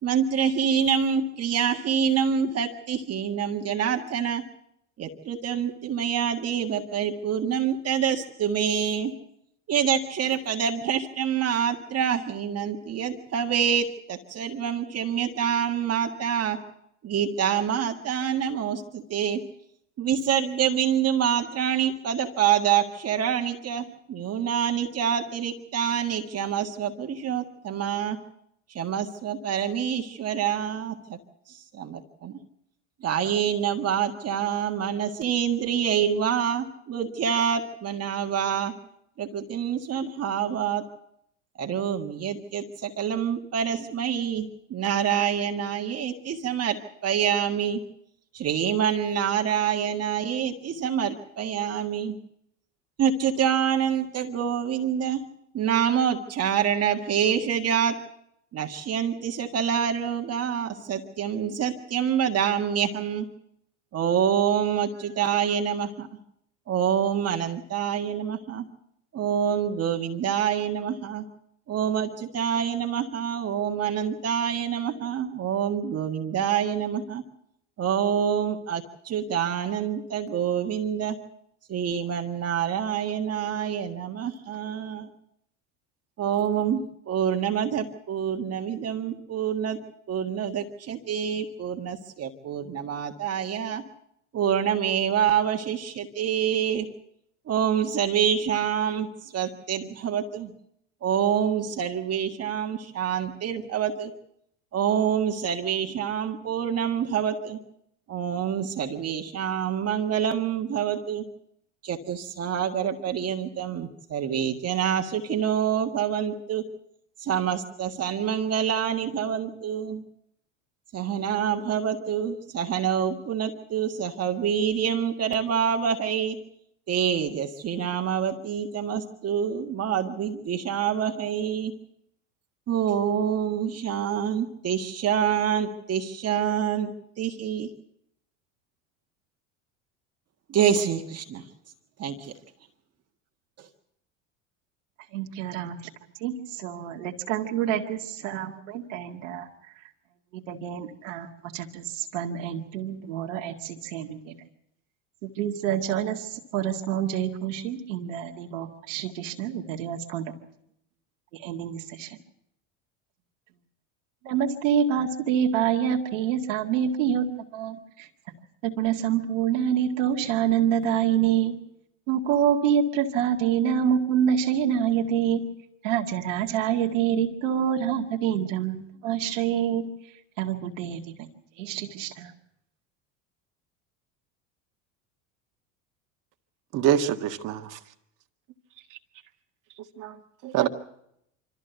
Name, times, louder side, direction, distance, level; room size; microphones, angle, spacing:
voice 1, 0.0-4.4 5.0-9.1 9.7-16.6 17.0-19.4 20.0-28.2 28.7-31.2 31.5-32.4 33.0-38.7 39.2-40.8 41.6-47.8 48.3-52.2 53.0-55.2 55.5-58.0 58.5-63.3 63.9-66.1 66.7-68.6 69.1-71.2 71.7-77.2 77.8-81.2 81.7-85.1 86.2-89.8 90.1-93.8 94.3-96.9 97.5-100.5 101.0-104.1 104.7-107.6 108.1-111.2 111.8-116.6 117.2-120.0 120.9-126.4 126.9-131.7 132.7-136.9 137.2-137.7 140.5-141.4 142.0-142.3 143.6-143.7, right 8 dB, 40° right, 1.7 m, -26 dB
voice 2, 145.1-145.8 146.2-149.5 150.3-154.3 155.2-160.3 161.4-162.2 164.2-167.3 167.5-168.1 168.6-171.6 172.1-175.5 175.8-179.9 180.4-181.3 181.6-182.3, right 9 dB, 80° right, 2.0 m, -26 dB
voice 3, 186.7-187.7 190.0-190.1 190.4-190.7, right 11 dB, 55° right, 1.7 m, -24 dB
25.0 x 14.0 x 8.0 m
hypercardioid pair, 85°, 37 cm